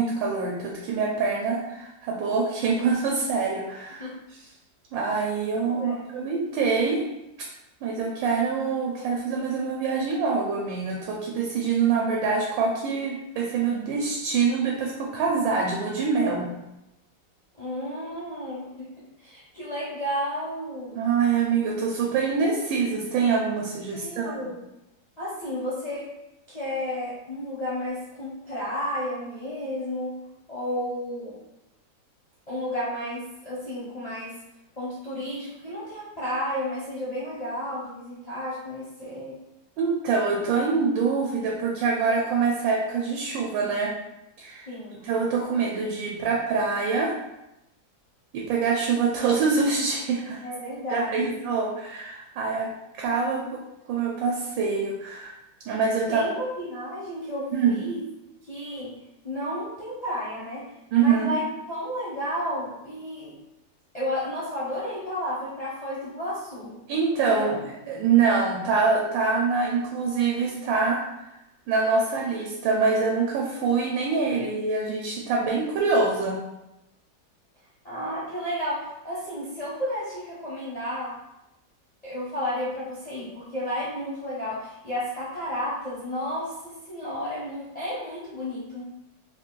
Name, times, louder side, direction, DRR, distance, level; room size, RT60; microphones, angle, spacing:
voice 1, 0.0-4.1 4.9-7.0 7.8-16.5 20.9-24.3 39.8-43.9 44.4-47.2 48.3-50.4 50.9-52.7 52.9-53.4 53.9-55.3 55.7-56.2 57.5-57.8 60.9-61.3 66.9-71.0 71.7-76.4, right 5 dB, 80° right, -1 dB, 1.3 m, -25 dB
voice 2, 5.6-6.0 17.6-18.9 19.2-21.0 23.9-24.6 25.2-26.1 26.5-30.1 30.5-31.4 32.5-34.3 34.8-39.3 44.7-45.0 50.4-51.3 53.2-53.5 56.1-58.0 58.4-58.9 59.2-60.6 61.0-63.3 63.9-66.7 67.3-67.5 67.8-67.9 77.8-81.1 82.0-88.8, equal, 50° left, -8 dB, 0.4 m, -32 dB
3.1 x 2.4 x 3.7 m, 0.90 s
omnidirectional pair, 2.0 m